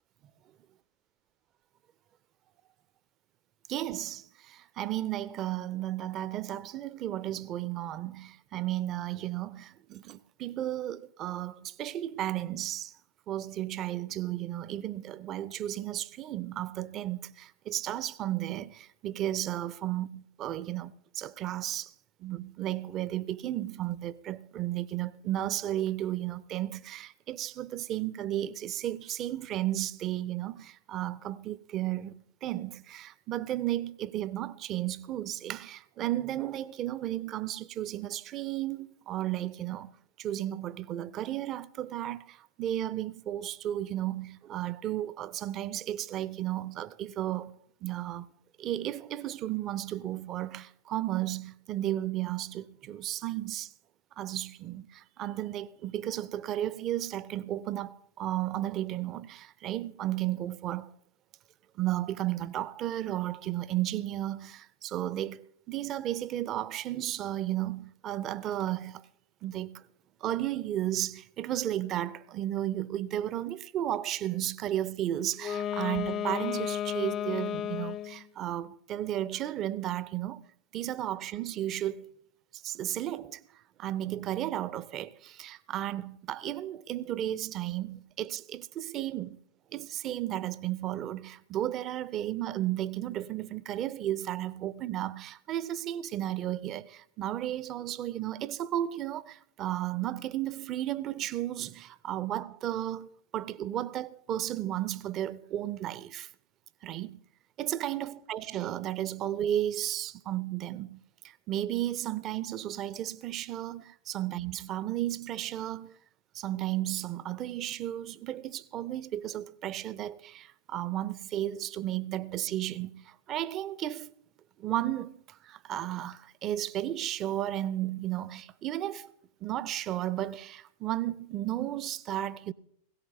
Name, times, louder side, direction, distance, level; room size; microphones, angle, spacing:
voice 1, 3.7-12.9 13.3-21.9 22.2-39.9 40.2-48.3 48.6-53.7 54.2-60.9 61.8-69.1 69.4-69.8 70.2-80.4 80.7-82.1 82.5-83.4 83.8-89.4 89.7-106.3 106.8-107.2 107.6-116.0 116.3-124.1 124.6-129.1 129.4-132.5, right 13 dB, 35° right, 0.5 m, -34 dB
Wind instrument woodwind instrument, 75.3-78.3, left 10 dB, 30° left, 0.6 m, -33 dB
17.5 x 17.0 x 3.2 m
figure-of-eight pair, 90°, 0 cm